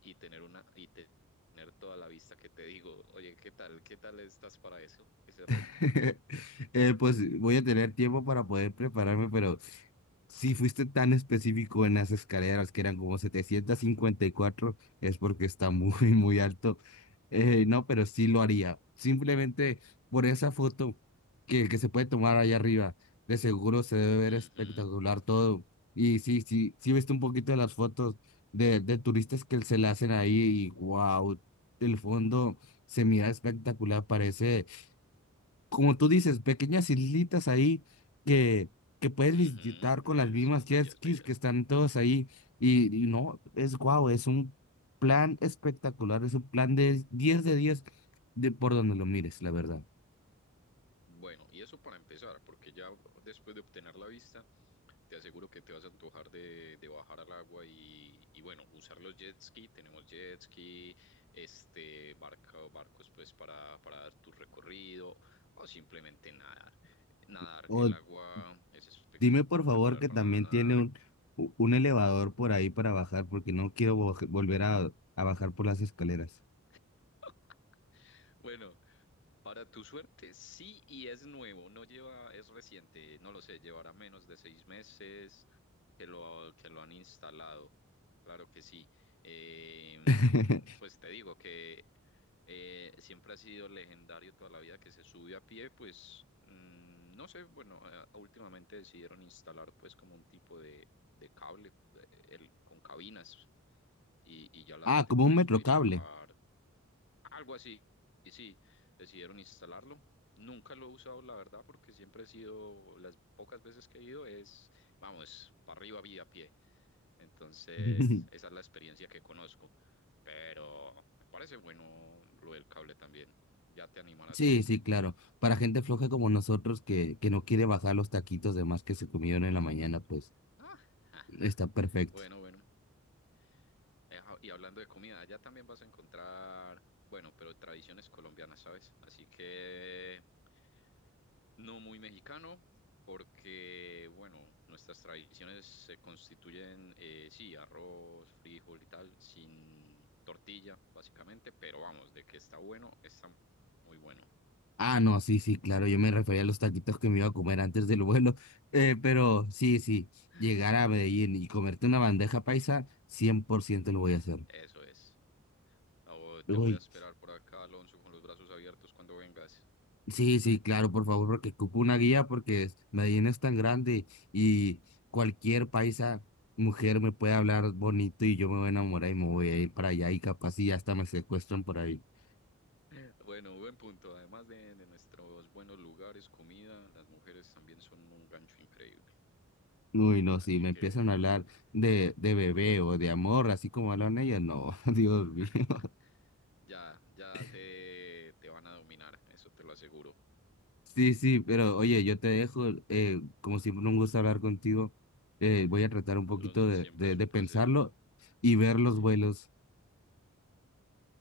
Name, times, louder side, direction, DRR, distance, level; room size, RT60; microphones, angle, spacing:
voice 1, 0.0-1.1 1.5-5.6 24.2-24.9 39.3-41.3 51.1-54.5 55.1-69.0 69.9-70.8 76.7-76.8 77.2-77.3 77.9-79.0 79.4-85.6 86.0-87.7 88.3-90.3 90.8-91.9 92.5-100.9 101.2-103.5 104.2-106.3 107.3-107.8 108.2-110.0 110.4-116.8 117.2-119.7 120.2-121.0 121.3-123.3 123.7-124.6 130.6-131.6 132.1-132.6 133.4-133.6 134.1-136.8 137.1-140.2 140.5-140.9 141.6-142.7 143.1-153.4 153.8-154.3 160.3-160.5 164.5-165.1 165.7-165.8 166.1-169.6 182.9-189.0 190.5-191.1 192.4-192.9 195.4-195.5 196.6-200.2 206.3-207.7 209.0-209.1, left 3 dB, 55° left, 6.1 m, -51 dB
voice 2, 5.5-9.9 10.3-14.7 15.0-17.0 17.3-20.9 21.5-22.9 23.3-25.6 26.0-28.1 28.5-31.4 31.8-34.9 35.7-37.8 38.3-38.7 39.0-44.5 45.0-47.8 48.4-49.8 67.7-67.9 69.2-70.9 71.4-74.9 75.2-76.3 90.1-90.8 104.9-106.0 117.8-118.2 124.3-125.1 125.4-130.3 131.4-132.1 154.8-160.0 160.4-164.4 166.5-166.8 170.1-174.8 175.1-176.2 176.6-182.0 189.9-195.8 197.3-197.4 201.0-204.9 205.4-207.9 208.4-209.4, left 2 dB, 90° left, 1.7 m, -28 dB
open air
head